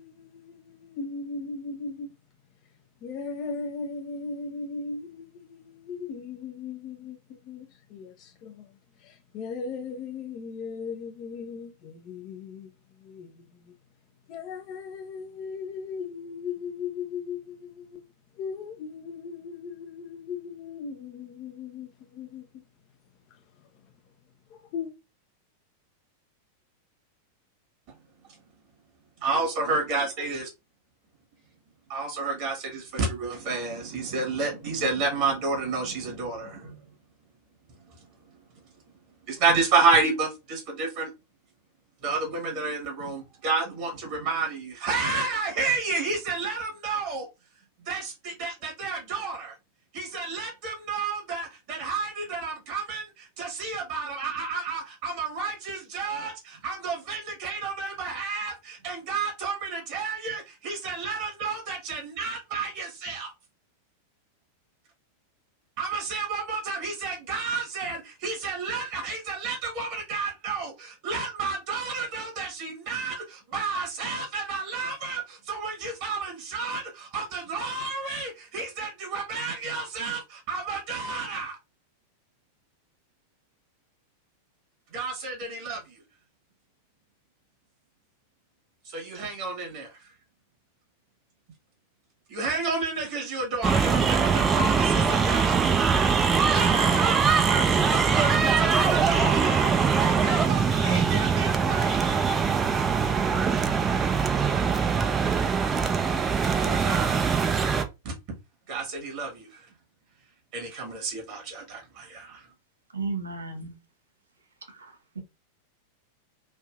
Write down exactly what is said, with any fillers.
Yes, Lord. Yeah, yeah, yeah. I also heard God say this. I also heard God say this for you real fast. He said, "Let He said, let my daughter know she's a daughter." It's not just for Heidi, but just for different the other women that are in the room. God wants to remind you. I hear you. He said, let them know that, that, that they're a daughter. He said, let them know that, that Heidi, that I'm coming to see about them. I, I, I, I'm a righteous judge. I'm going to vindicate on their behalf. And God told me to tell you, he said, let them know that you're not by yourself. I'm going to say it one more time. He said, God said, he said, let, he said, let the woman of God know. Let my daughter know that she's not by herself and I love her. So when you falling short of the glory, he said, remind yourself, I'm a daughter. God said that he loved you. So you hang on in there. You hang on in there because you're a daughter. God said he loved you, and he coming to see about you. Amen.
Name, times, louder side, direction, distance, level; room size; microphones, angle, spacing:
voice 1, 0.0-2.1 3.0-8.7 9.0-12.7 13.0-13.3 14.3-18.0 18.4-22.4 24.5-24.9, left 5 dB, 40° left, 0.5 m, -37 dB
voice 2, 29.2-30.4 31.9-36.8 39.3-41.1 42.0-47.3 47.8-49.5 49.9-63.3 65.8-81.6 84.9-86.0 88.8-89.9 92.3-95.5 96.5-102.0 106.6-107.2 108.7-109.6 110.5-112.4, right 4 dB, 45° right, 1.2 m, -30 dB
sound 1, 93.6-107.8, right 6 dB, 20° right, 0.4 m, -23 dB
voice 3, 112.9-113.7 114.7-115.2, right 3 dB, 75° right, 0.7 m, -34 dB
3.3 x 2.6 x 2.3 m
figure-of-eight pair, 90°, 0 cm